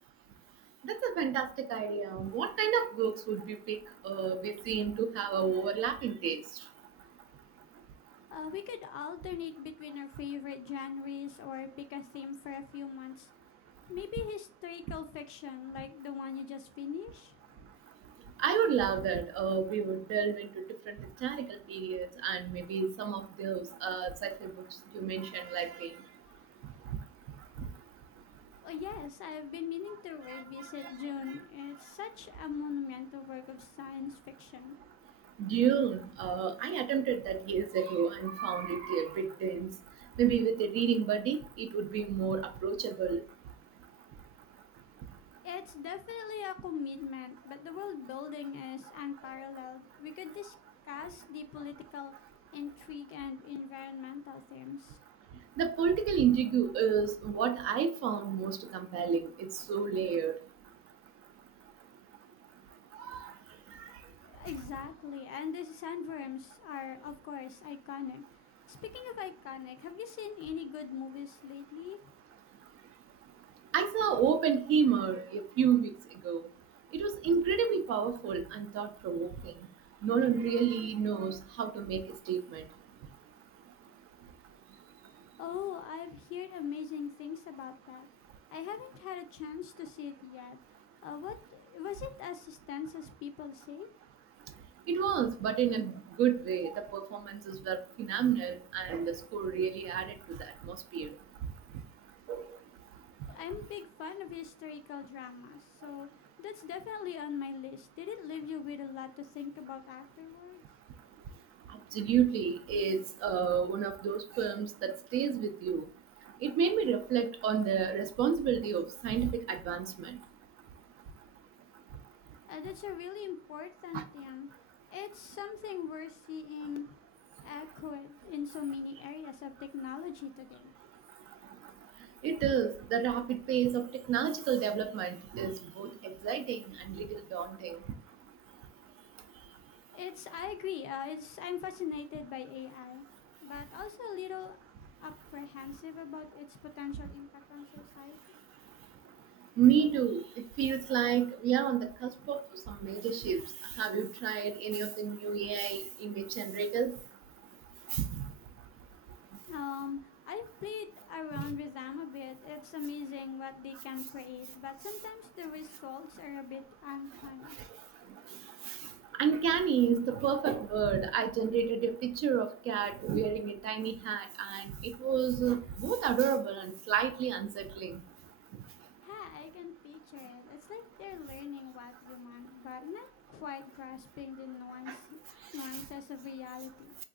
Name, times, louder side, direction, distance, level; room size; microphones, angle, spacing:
voice 1, 0.8-3.8 4.0-6.4 18.4-20.5 21.0-24.5 24.9-25.9 30.3-30.4 30.8-30.9 35.4-39.8 40.2-43.2 55.6-60.4 63.0-63.3 63.8-63.9 73.7-75.9 76.2-76.5 77.0-79.5 80.0-82.6 94.9-101.1 102.3-102.4 111.9-115.9 116.4-120.2 123.9-124.0 132.2-137.8 149.6-150.2 150.6-153.4 153.8-156.9 157.9-158.2 161.3-161.4 168.6-168.8 169.2-178.0 184.9-185.0, right 8 dB, 45° right, 0.4 m, -31 dB
voice 2, 8.3-13.3 13.9-17.4 28.6-34.8 45.4-50.6 50.8-52.1 52.5-55.0 63.8-63.9 64.2-68.2 68.7-72.1 85.4-88.1 88.5-90.6 91.0-93.9 103.3-106.1 106.4-110.6 122.5-124.5 124.9-127.1 127.4-130.7 139.9-143.0 143.4-144.7 145.0-148.4 159.4-160.0 160.3-167.6 179.0-187.0, left 8 dB, 45° left, 0.4 m, -41 dB
3.4 x 2.5 x 2.4 m
supercardioid pair, 120°, 32 cm